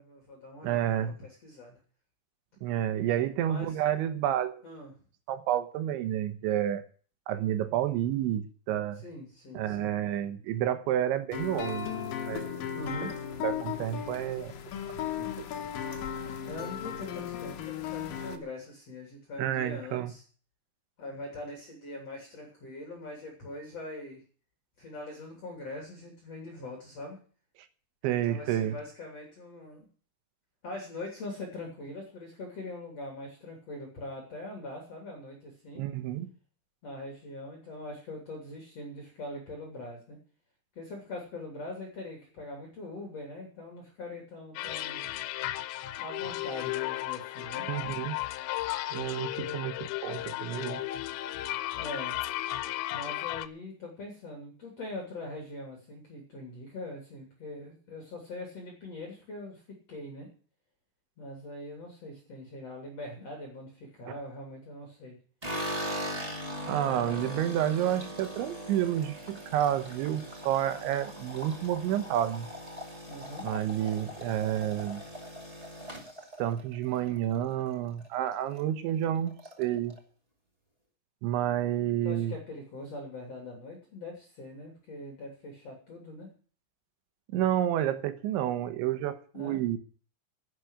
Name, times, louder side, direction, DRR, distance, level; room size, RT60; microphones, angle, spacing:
voice 1, 0.0-1.8 3.4-3.8 4.6-4.9 9.0-9.9 12.7-13.1 16.4-20.2 21.0-24.2 24.8-27.2 28.1-29.9 30.6-35.8 36.8-40.2 40.8-45.0 46.0-47.7 49.4-49.6 51.8-52.2 52.9-60.3 61.2-65.2 73.1-73.5 82.0-86.3 89.3-89.6, left 2 dB, 40° left, 0 dB, 3.5 m, -42 dB
voice 2, 0.6-1.2 2.6-4.5 5.3-6.8 7.3-9.0 9.5-12.5 13.4-14.5 14.9-15.5 19.4-20.1 28.0-28.8 35.8-36.3 47.6-48.2 48.9-50.8 66.7-72.5 73.4-75.0 76.4-80.0 81.2-82.3 87.3-89.8, right 11 dB, 85° right, 11 dB, 3.5 m, -30 dB
sound 1, 11.3-18.4, left 9 dB, 65° left, 2.5 m, -36 dB
sound 2, 44.6-53.5, left 15 dB, 85° left, 3.0 m, -35 dB
sound 3, 65.4-77.7 78.0-78.6 78.9-79.0 79.3-80.0, equal, 15° right, 1.2 m, -40 dB
11.5 x 7.7 x 9.8 m, 0.43 s
omnidirectional pair, 5.2 m